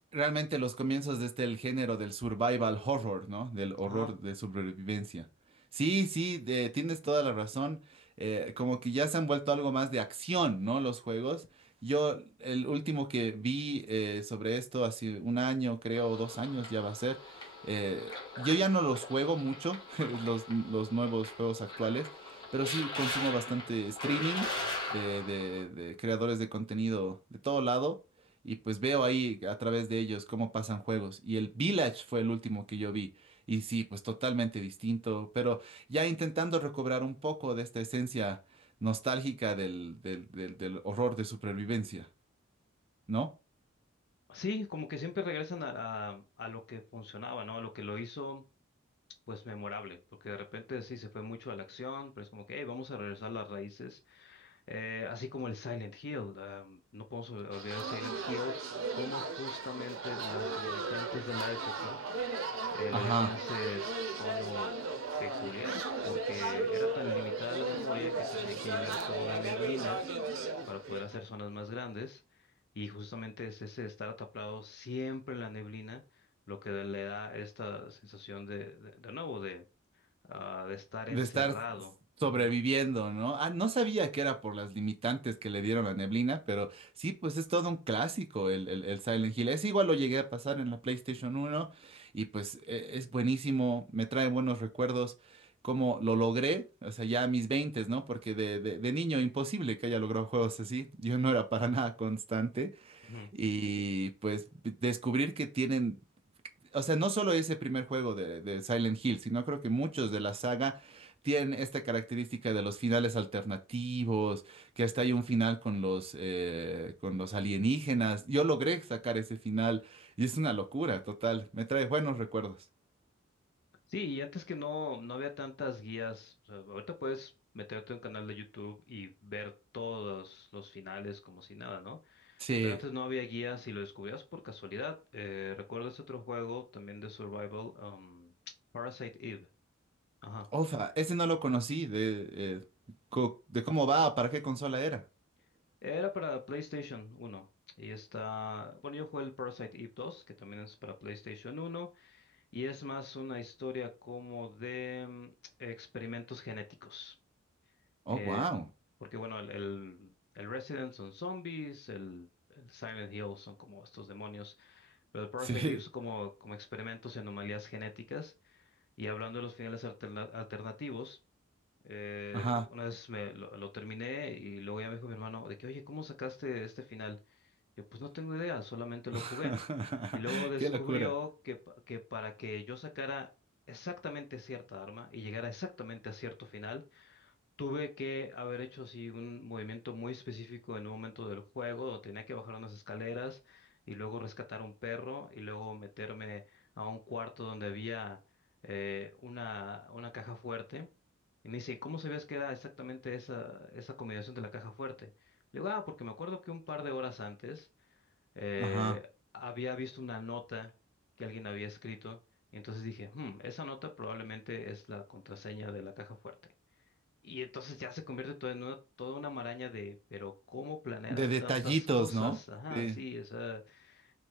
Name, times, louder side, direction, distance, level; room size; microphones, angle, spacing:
voice 1, 0.1-5.2 5.7-11.4 11.8-24.5 24.9-28.0 28.4-33.1 33.5-38.4 38.8-42.1 43.1-43.3 62.9-63.3 81.1-81.5 82.2-106.0 106.7-122.6 132.4-132.8 140.5-142.6 143.1-145.0 158.1-158.7 165.4-165.8 172.3-172.6 179.1-181.1 208.6-209.0 221.1-222.4 222.7-223.0, right 3 dB, 30° right, 0.5 m, -32 dB
sound 1, 15.9-25.6, left 2 dB, 20° left, 1.1 m, -40 dB
voice 2, 44.3-48.4 49.3-62.0 62.7-63.8 64.2-64.8 65.2-70.0 70.7-72.2 72.8-76.0 76.5-79.6 80.3-81.9 82.3-82.5 103.1-103.3 123.9-138.3 138.7-139.5 140.2-140.5 145.8-147.5 147.8-155.3 155.6-157.1 158.1-158.6 159.1-168.3 169.0-171.2 171.8-177.2 177.9-179.5 180.1-183.3 183.7-187.3 187.6-198.2 198.6-200.9 201.4-205.1 205.5-207.7 208.4-209.0 209.3-210.7 211.2-212.2 212.5-216.2 217.2-224.1, left 4 dB, 55° left, 0.5 m, -41 dB
sound 2, 57.5-71.2, right 3 dB, 80° right, 0.7 m, -36 dB
3.2 x 3.1 x 4.5 m
head